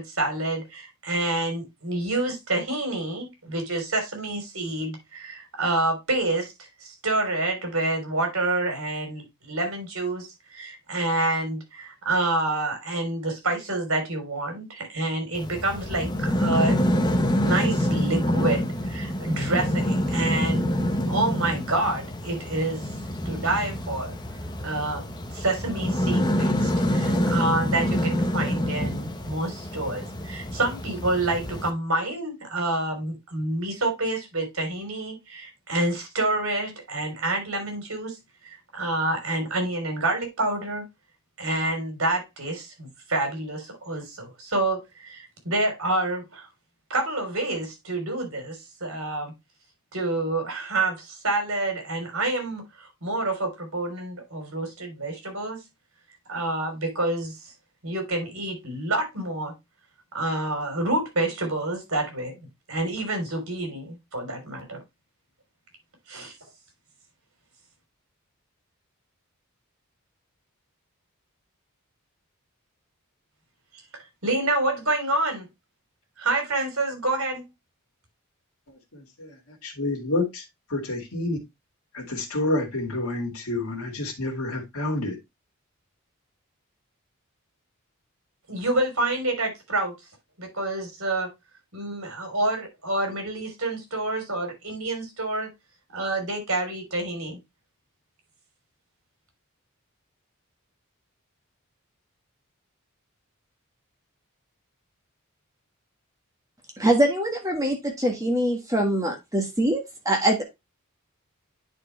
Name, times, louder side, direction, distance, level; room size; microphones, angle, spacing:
voice 1, 0.0-16.8 17.4-20.7 21.1-22.9 23.3-24.2 24.6-38.2 38.4-40.9 41.4-46.5 46.9-49.3 49.9-55.6 56.3-57.4 57.8-59.5 60.1-64.8 66.1-66.3 73.9-75.5 76.2-77.5 88.5-90.0 90.4-91.3 91.7-95.5 95.9-97.4, right 2 dB, 65° right, 3.5 m, -28 dB
sound 1, 15.4-31.7, equal, 20° left, 0.9 m, -26 dB
voice 2, 78.9-79.3 79.6-80.4 80.7-81.4 81.9-85.2, left 2 dB, 85° left, 2.3 m, -28 dB
voice 3, 106.8-110.4, right 1 dB, 15° right, 1.5 m, -23 dB
9.8 x 4.5 x 3.2 m
head